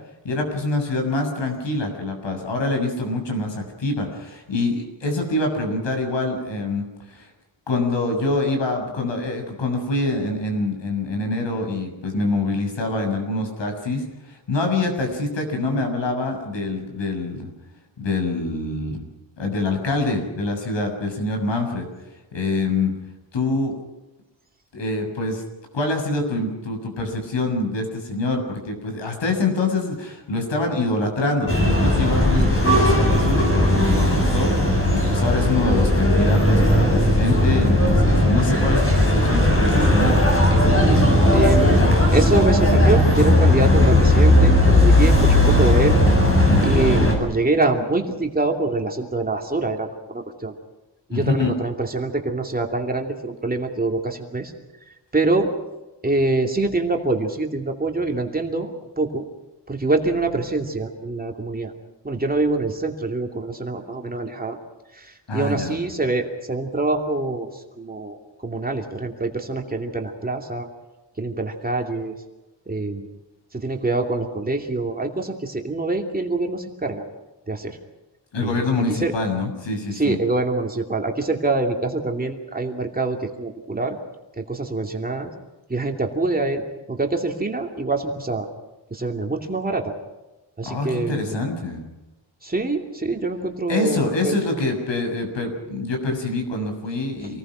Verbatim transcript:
y era pues una ciudad más tranquila que La Paz. Ahora la he visto mucho más activa. Y eso te iba a preguntar igual, em, cuando yo iba, cuando, eh, cuando fui en, en- en- en enero y pues me movilizaba en algunos taxis, no había taxista que no me hablaba del, del, del, eh, del alcalde de la ciudad, del señor Manfred. Em, tú, eh, pues, ¿cuál ha sido tu, tu- tu percepción de este señor? Porque pues, hasta ese entonces lo estaban idolatrando. Así, bueno, pues ahora es uno de los candidatos para presidente. Entonces, no sé cuál es tu percepción sobre ese señor. Eh, eso me sorprendió, que era un candidato a presidente, muy bien, escuché un poco de él, y cuando llegué era muy criticado por el asunto de la basura, era una cuestión. Yo también lo Ujú. encontraba impresionante que no sea tan grande, fue un problema que duró casi un mes, pero eh, sigue teniendo apoyo, sigue teniendo apoyo y lo entiendo un poco, porque igual tiene una presencia en la comunidad. Bueno, yo no vivo en el centro, yo vivo en una zona más o menos alejada, y Ah, aún ya. así se ve, se ven trabajos como comunales, por ejemplo, hay personas que limpian las plazas, que limpian las calles, eh, se tiene cuidado con los colegios, hay cosas que se, uno ve que el gobierno se encarga de hacer. El Eh, gobierno aquí cer- municipal, ¿no? Sí, sí, sí, el sí. gobierno municipal. Aquí cerca de mi casa también hay un mercado que es como popular, que hay cosas subvencionadas, y la gente acude a él, aunque hay que hacer fila, igual son cosas que se venden mucho más baratas. Así Ah, qué que interesante. sí, sí, yo lo encuentro Eso, eso es bueno. lo que pe- eh, per- yo percibí cuando fui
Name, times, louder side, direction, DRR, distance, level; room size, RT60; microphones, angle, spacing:
voice 1, 0.2-7.3 7.7-17.5 18.0-19.0 19.4-21.9 22.3-22.9 23.3-23.8 24.7-25.4 25.7-40.1 47.0-47.1 51.1-51.5 65.3-65.7 78.3-80.2 90.6-91.8 93.7-97.4, left 2 dB, 80° left, 3 dB, 7.1 m, -25 dB
Sidewalk Cafe Paris, 31.5-47.2, left 1 dB, 30° left, 7.5 m, -17 dB
voice 2, 41.3-41.9 42.1-46.0 46.6-50.5 51.1-54.5 55.1-55.5 56.0-59.2 59.7-61.7 62.0-64.6 64.9-70.7 71.2-72.1 72.7-73.1 73.5-77.1 77.5-77.8 78.4-78.6 78.9-79.1 79.9-84.0 84.4-85.3 85.7-88.5 88.9-90.0 90.6-91.4 92.4-94.6, right 2 dB, 20° right, 2 dB, 2.7 m, -25 dB
27.5 x 20.5 x 6.3 m, 1.1 s
wide cardioid pair, 175°, 43 cm